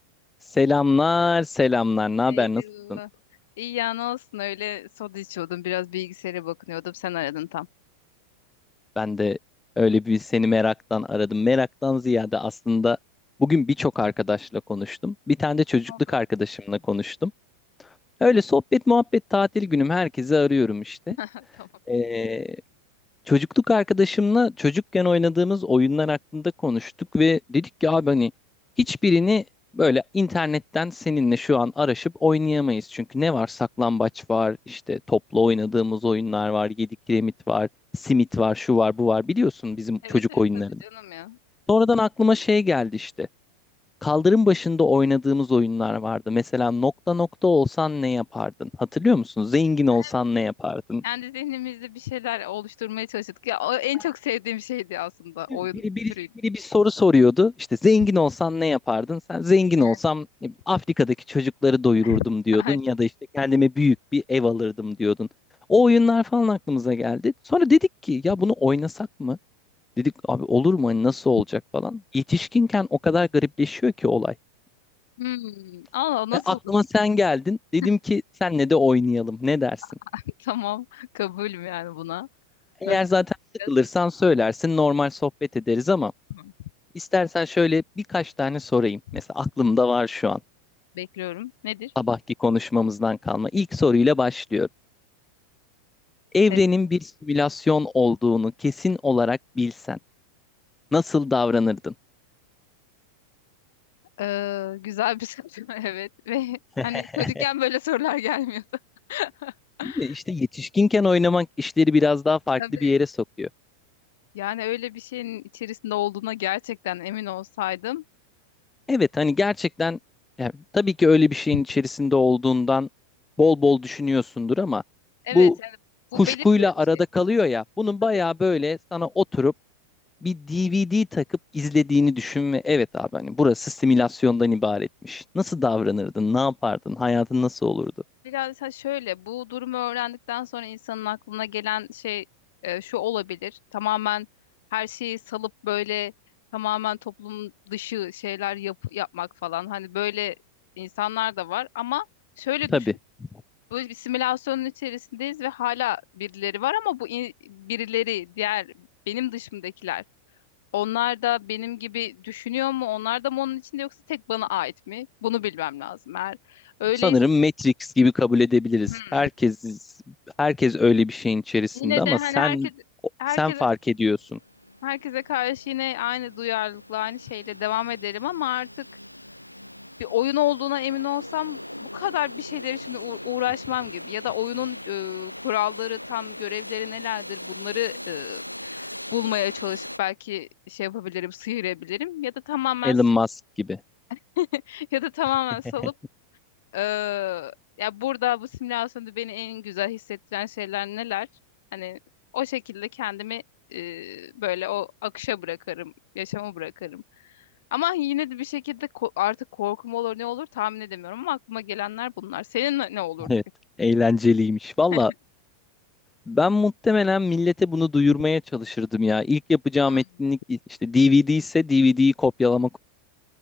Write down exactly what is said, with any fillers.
Selamlar, selamlar. Ne haber? Nasılsın? Eyvallah. İyi ya ne olsun öyle soda içiyordum biraz bilgisayara bakınıyordum sen aradın tam. Ben de öyle bir seni meraktan aradım. Meraktan ziyade aslında bugün birçok arkadaşla konuştum. Bir tane de çocukluk arkadaşımla konuştum. Öyle sohbet, muhabbet, tatil günüm herkesi arıyorum işte. Tamam. Ee, çocukluk arkadaşımla çocukken oynadığımız oyunlar hakkında konuştuk ve dedik ki abi hani hiçbirini böyle internetten seninle şu an araşıp oynayamayız. Çünkü ne var? Saklambaç var, işte toplu oynadığımız oyunlar var, yedi kiremit var, simit var, şu var, bu var. Biliyorsun bizim Evet çocuk evet tabii oyunlarını. canım ya. Sonradan aklıma şey geldi işte. Kaldırım başında oynadığımız oyunlar vardı. Mesela nokta nokta olsan ne yapardın? Hatırlıyor musun? Zengin olsan ne yapardın? Kendi zihnimizde bir şeyler oluşturmaya çalıştık. Ya o en çok sevdiğim şeydi aslında oyun Biri, biri, türüydü. biri bir soru soruyordu. İşte zengin olsan ne yapardın? Sen zengin olsam ne bileyim, Afrika'daki çocukları doyururdum diyordun ya da işte kendime büyük bir ev alırdım diyordun. O oyunlar falan aklımıza geldi. Sonra dedik ki ya bunu oynasak mı? Dedik abi olur mu? Hani nasıl olacak falan. Yetişkinken o kadar garipleşiyor ki olay. Hmm. Allah Ve nasıl aklıma sen geldin. Dedim ki senle de oynayalım. Ne dersin? tamam kabulüm yani buna. Eğer Nasıl zaten yapacağız? sıkılırsan söylersin normal sohbet ederiz ama istersen şöyle birkaç tane sorayım. Mesela aklımda var şu an. Bekliyorum. Nedir? Sabahki konuşmamızdan kalma. İlk soruyla başlıyorum. Evet. Evrenin bir simülasyon olduğunu kesin olarak bilsen nasıl davranırdın? Ee, güzel bir soru evet ve hani çocukken böyle sorular gelmiyordu. Değil mi? İşte yetişkinken oynamak işleri biraz daha farklı bir Tabii. yere sokuyor. Yani öyle bir şeyin içerisinde olduğuna gerçekten emin olsaydım. Evet hani gerçekten yani, tabii ki öyle bir şeyin içerisinde olduğundan bol bol düşünüyorsundur ama Evet bu yani bu belirsiz kuşkuyla bir şey. arada kalıyor ya. Bunun bayağı böyle sana oturup bir D V D takıp izlediğini düşün ve evet abi hani burası simülasyondan ibaretmiş. Nasıl davranırdın? Ne yapardın? Hayatın nasıl olurdu? Biraz ha şöyle bu durumu öğrendikten sonra insanın aklına gelen şey e, şu olabilir. Tamamen her şeyi salıp böyle tamamen toplum dışı şeyler yap yapmak falan. Hani böyle insanlar da var ama şöyle düşün. Tabii. Böyle bir simülasyonun içerisindeyiz ve hala birileri var ama bu in- birileri diğer benim dışımdakiler. Onlar da benim gibi düşünüyor mu? Onlar da mı onun içinde yoksa tek bana ait mi? Bunu bilmem lazım. Eğer öyleyse Sanırım Matrix gibi kabul edebiliriz. hmm, Herkes herkes öyle bir şeyin içerisinde yine de ama hani sen herkes sen herkese fark ediyorsun. herkese karşı yine aynı duyarlılıkla aynı şeyle devam ederim ama artık bir oyun olduğuna emin olsam bu kadar bir şeyler için uğ- uğraşmam gibi ya da oyunun e, kuralları tam görevleri nelerdir bunları e, bulmaya çalışıp belki şey yapabilirim, sıyırabilirim ya da tamamen Elon Musk gibi. ya da tamamen salıp eee, ya burada bu simülasyonda beni en güzel hissettiren şeyler neler? Hani o şekilde kendimi eee, böyle o akışa bırakırım, yaşama bırakırım. Ama yine de bir şekilde ko- artık korkum olur ne olur tahmin edemiyorum ama aklıma gelenler bunlar. Senin ne ne olurdu Evet, peki? eğlenceliymiş. Valla ben muhtemelen millete bunu duyurmaya çalışırdım ya. İlk yapacağım Hmm. etkinlik işte D V D ise D V D'yi kopyalamak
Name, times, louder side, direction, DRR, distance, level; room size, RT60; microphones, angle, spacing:
voice 1, 0.5-2.6 2.9-3.0 9.0-9.4 9.8-13.0 13.4-17.3 18.2-21.2 21.9-22.6 23.3-28.3 28.8-29.4 29.7-37.7 37.9-40.8 41.7-43.3 44.0-51.0 55.5-56.1 56.4-65.3 65.7-69.4 70.0-74.3 76.3-79.8 82.8-83.4 83.7-86.1 86.9-90.4 92.0-94.7 96.3-100.0 100.9-101.9 106.8-107.4 110.0-113.1 113.4-113.5 118.9-120.0 120.4-122.9 123.4-124.8 125.3-125.6 126.1-129.5 130.2-131.2 131.5-137.9 152.7-152.8 167.0-169.9 170.4-172.7 173.4-174.4 192.8-193.3 193.6-193.8 213.3-213.4 213.8-215.1 216.3-222.8, left 4 dB, 10° left, 0.3 m, -22 dB
voice 2, 2.3-3.1 3.6-7.7 15.9-16.0 21.2-21.7 40.0-40.4 40.8-41.4 49.9-50.1 51.0-55.8 56.1-56.3 59.8-60.0 62.0-62.2 62.6-62.8 75.2-76.6 80.1-82.3 82.8-83.0 83.6-83.7 86.4-86.7 90.9-91.9 96.5-96.6 104.2-108.6 109.1-109.5 109.8-110.2 112.6-113.0 114.3-118.0 121.5-121.6 125.3-125.7 126.1-126.7 128.1-128.2 138.2-142.2 142.6-144.3 144.7-146.1 146.5-150.3 150.8-152.1 152.4-152.9 153.7-160.0 160.7-167.2 168.9-169.2 171.7-172.7 173.2-173.7 174.8-178.9 180.0-193.0 194.1-195.9 196.7-201.3 201.7-202.0 202.3-203.4 203.7-207.0 207.7-213.3 214.9-215.0 219.9-220.0, left 15 dB, 55° left, 1.2 m, -29 dB
sound 1, 174.0-174.1 174.4-190.0, left 1 dB, 90° left, 6.4 m, -39 dB
open air
figure-of-eight pair, 90°, 0 cm